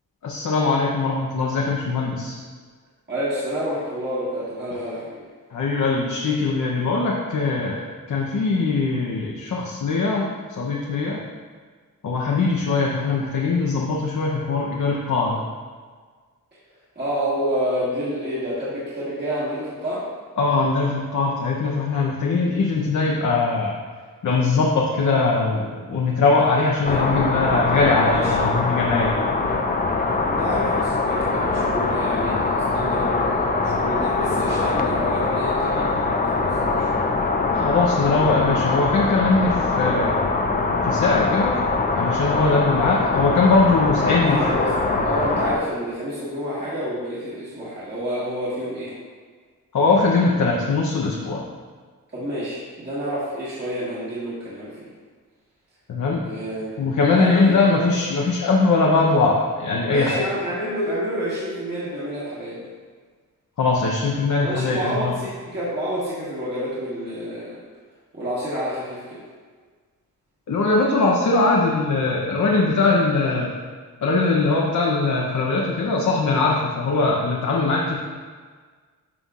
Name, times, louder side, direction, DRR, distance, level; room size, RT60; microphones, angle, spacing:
voice 1, 0.2-2.4 5.5-10.3 10.6-11.2 12.0-15.4 20.4-23.7 24.2-29.4 37.5-40.1 40.8-41.6 41.9-44.4 44.9-45.0 45.3-45.4 49.7-51.4 55.9-56.2 56.8-60.2 63.6-65.1 70.5-73.5 74.0-78.0, left 3 dB, 55° left, -3 dB, 0.9 m, -21 dB
voice 2, 3.1-5.2 17.0-20.0 26.9-27.4 28.1-28.3 30.2-36.9 44.3-48.9 52.1-54.9 56.2-56.8 57.1-57.9 59.8-62.7 64.4-67.6 68.1-69.2, equal, 30° right, -10 dB, 1.8 m, -28 dB
sound 1, 26.9-45.6, left 3 dB, 25° left, 0.5 m, -23 dB
11.0 x 5.6 x 2.5 m, 1.5 s
wide cardioid pair, 135°, 35 cm